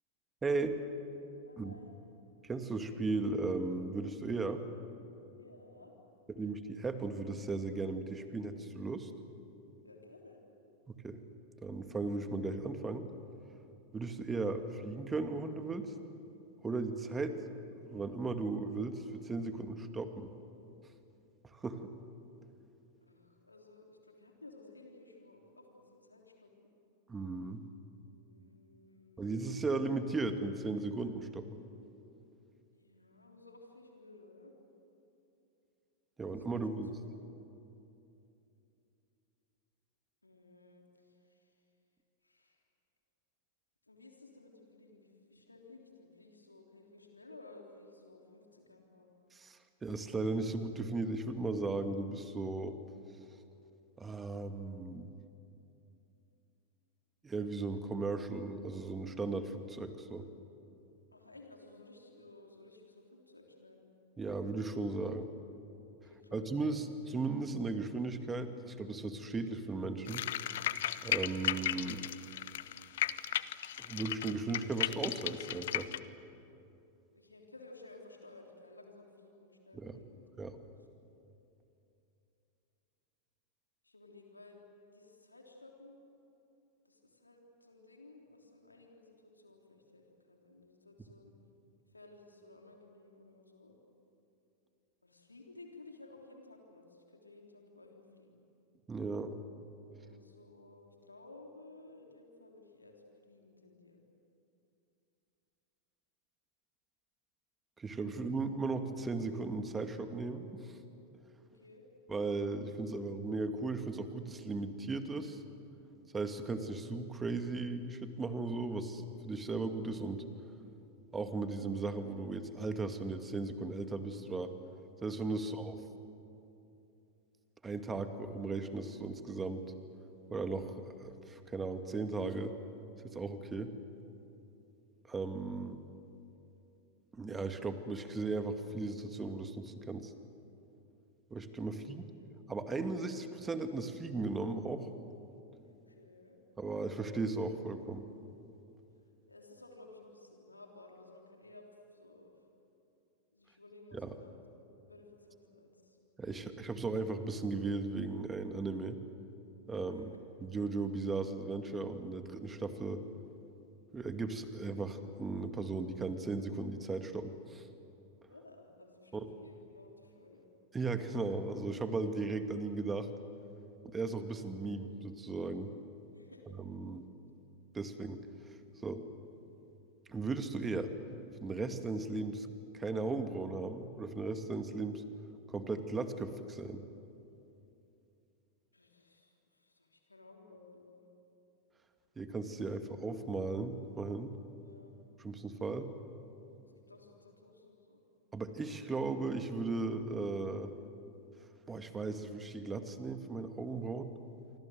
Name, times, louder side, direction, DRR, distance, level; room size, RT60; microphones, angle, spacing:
voice 1, 0.4-0.8 1.6-1.7 2.4-4.6 6.3-9.1 10.9-11.2 11.6-13.1 13.9-15.9 16.6-17.4 17.9-20.3 21.5-21.9 27.1-27.6 29.2-31.5 36.2-36.9 49.3-52.7 54.0-55.1 57.2-60.3 64.2-65.3 66.3-70.3 71.0-72.0 73.8-75.9 79.7-80.0 80.4-80.6 98.9-99.3 107.8-110.8 112.1-115.4 116.1-120.2 121.1-124.5 125.0-125.7 127.6-129.6 130.3-132.6 133.1-133.7 135.1-135.8 137.1-140.1 141.3-142.0 142.5-144.9 146.6-148.0 153.9-154.1 156.2-159.0 159.7-160.1 160.4-163.0 163.9-167.7 169.1-169.3 170.7-173.1 173.8-175.7 176.6-177.0 177.7-178.2 178.8-179.0 180.1-180.9 181.4-182.5 182.7-185.0 185.5-186.8 192.2-194.3 195.2-195.9 198.3-200.7 201.7-204.1, right 3 dB, 15° right, 8 dB, 2.2 m, -36 dB
voice 2, 1.4-1.9 5.4-5.9 9.8-10.4 23.0-26.7 28.1-29.2 32.7-34.5 36.3-36.6 37.1-37.2 40.2-41.5 42.2-42.6 43.9-49.1 61.1-63.8 66.0-66.8 77.1-80.2 83.8-84.6 84.9-86.0 86.8-91.3 91.9-93.8 95.0-98.4 100.0-104.1 108.1-108.3 111.4-111.8 125.2-125.5 141.7-142.3 145.6-146.4 149.3-152.3 153.3-156.0 159.9-160.2 168.3-170.5 176.1-176.4 188.7-191.1 194.6-195.0 196.6-198.1, left 2 dB, 90° left, 2 dB, 3.4 m, -56 dB
Deep Frying, 70.1-76.0, left 12 dB, 60° left, 0.8 m, -35 dB
28.0 x 25.0 x 7.9 m, 2.8 s
figure-of-eight pair, 95°, 0 cm